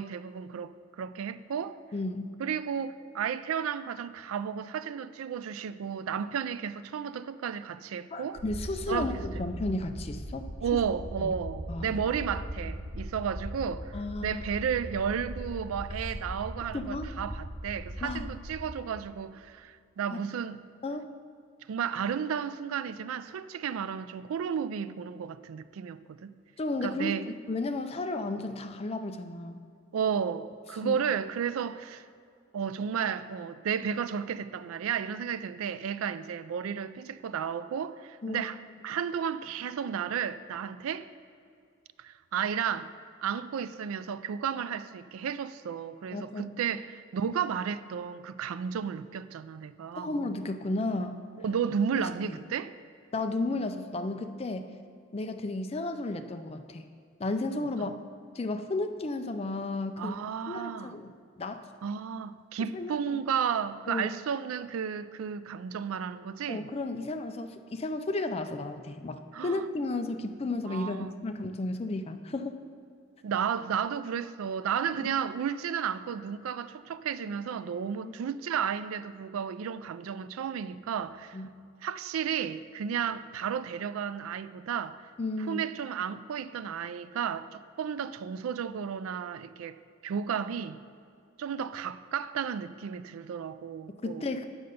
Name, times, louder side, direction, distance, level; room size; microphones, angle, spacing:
voice 1, 0.0-1.8 2.4-8.4 8.9-9.4 10.6-20.6 21.7-26.3 26.8-27.3 29.9-32.1 32.5-38.6 38.8-41.1 42.0-42.9 43.2-50.1 51.4-52.7 60.0-61.0 61.8-66.7 69.3-69.6 70.7-71.1 73.2-81.4 81.8-85.0 85.5-89.8 90.0-90.8 91.4-94.2, right 7 dB, 90° right, 0.3 m, -33 dB
voice 2, 1.9-2.3 8.1-10.5 10.7-10.8 11.2-11.3 11.7-11.9 13.9-14.4 16.7-17.1 18.0-18.3 20.1-20.2 20.8-21.1 26.6-29.6 30.8-31.0 38.2-38.5 46.1-46.4 49.9-51.2 53.1-54.6 55.1-56.9 57.2-58.0 58.3-60.2 60.5-61.6 62.7-63.2 63.9-64.1 66.5-72.6 75.0-75.1 78.0-78.1 81.3-81.5 85.2-85.6 94.0-94.4, left 2 dB, 30° left, 0.4 m, -33 dB
sound 1, 8.3-18.6, equal, 40° right, 1.3 m, -39 dB
8.6 x 6.7 x 5.1 m
head